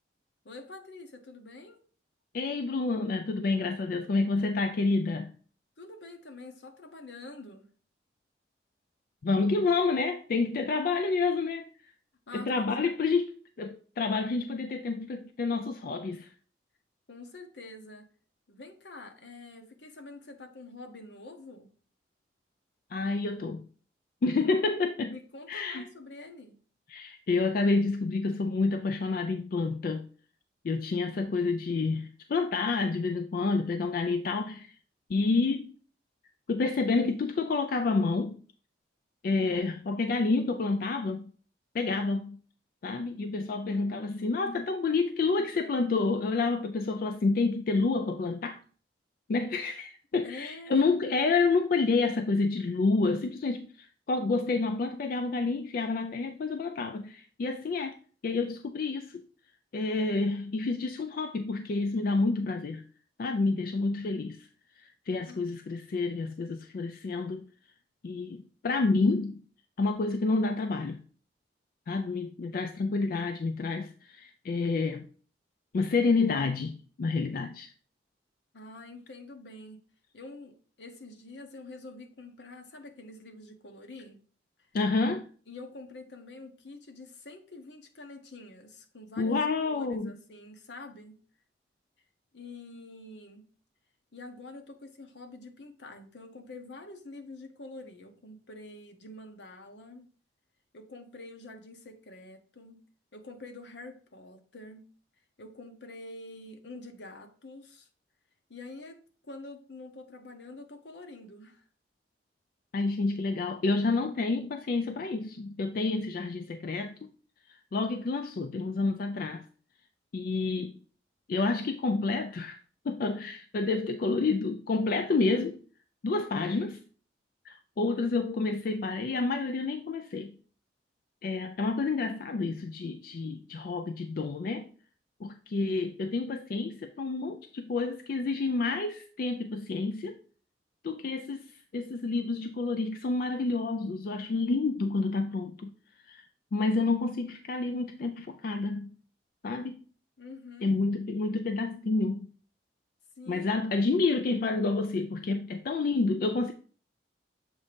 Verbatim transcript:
Oi, Patrícia, tudo bem? Ei, Bruna, tudo bem, graças a Deus. Como é que você tá, querida? Tudo bem também, só trabalhando. Vamos que vamos, né? Tem que ter trabalho mesmo, né? Ter Ah, com, cer- trabalho pra gente, trabalho pra gente poder ter tempo pra ter nossos hobbies. com certeza. Vem cá, é, fiquei sabendo que você está com um hobby novo. Aí eu tô. Me conta mais sobre ele. Eu acabei de descobrir que eu sou muito apaixonada em planta. Eu tinha essa coisa de, de plantar de vez em quando, pegar um galho e tal. E fui percebendo que tudo que eu colocava à mão, é, qualquer galinho que eu plantava, pegava. Sabe? E o pessoal perguntava assim: Nossa, é tão bonito, que lua que você plantou? Eu olhava para a pessoa e falava assim: Tem que ter lua para plantar? Né? Eu É, nunca, é, eu nunca olhei essa coisa de lua, simplesmente co- gostei de uma planta, pegava o galinho, enfiava na terra e depois eu plantava. E assim é. E aí eu descobri isso, é, e fiz disso um hobby, porque isso me dá muito prazer, sabe? Me deixa muito feliz. Ver as coisas crescerem, as coisas florescendo. E para mim, é uma coisa que não dá trabalho, sabe? Me, me traz tranquilidade, me traz é, uma serenidade, na realidade. ah, entendo bem. Eu, esses dias eu resolvi comprar, sabe aqueles livros de colorir? Aham. E eu comprei também um kit de cento e vinte canetinhas, com várias Uau! cores, assim, sabe? E E agora eu tô com esse hobby de pintar. Então eu comprei vários livros de colorir. Eu comprei de mandala, eu comprei o Jardim Secreto, eu comprei do Harry Potter, eu comprei um de gatos. E aí é- quando eu não tô trabalhando, eu tô colorindo. Ai, gente, que legal. Eu já não tenho paciência para isso. Eu tenho esse jardim secreto, logo que lançou, tem uns anos atrás. E eu acho que completo, eu devo ter colorido completo mesmo, duas páginas. Outras eu comecei e parei, a maioria eu nem comecei. É, é uma coisa engraçada isso de, de, de hobby, de dom, né? Porque eu tenho paciência para um monte de coisas que exigem mais tempo e paciência do que esses, esses livros de colorir, que são maravilhosos. Eu acho lindo quando está pronto. Mas eu não consigo ficar ali muito tempo focada, sabe? É Uhum, muito, muito pedacinho. Mas sim. a- admiro quem faz igual você, porque é, é tão lindo. Eu consigo.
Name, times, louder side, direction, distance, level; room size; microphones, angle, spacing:
voice 1, 0.4-1.8 5.8-7.7 12.3-13.2 17.1-18.1 18.5-21.7 25.1-26.6 50.2-50.9 65.3-65.5 78.5-79.9 80.1-84.2 84.6-84.7 85.5-89.3 89.6-91.2 92.3-93.5 94.1-100.1 100.7-102.8 103.1-104.9 105.4-107.9 108.5-111.6 150.2-150.7 153.2-153.7, left 2 dB, 75° left, 0.9 m, -46 dB
voice 2, 2.3-5.3 9.2-11.7 12.3-13.3 13.6-16.3 22.9-23.6 24.2-25.2 25.5-25.8 26.9-30.1 30.6-34.7 35.1-35.7 36.5-38.4 39.2-41.3 41.7-42.4 42.8-48.6 49.3-57.9 58.2-59.2 59.7-62.8 63.2-64.5 64.8-67.5 68.0-69.4 69.8-71.0 71.9-75.1 75.7-77.7 84.7-85.3 89.2-90.1 112.7-117.0 117.7-119.4 120.1-120.8 121.3-122.6 122.9-125.6 126.0-126.8 127.4-130.3 131.2-134.7 135.2-140.2 140.8-145.7 146.1-146.2 146.5-148.9 149.4-149.8 150.6-152.3 153.3-156.5, left 3 dB, 55° left, 0.4 m, -29 dB
7.2 x 2.8 x 5.0 m
head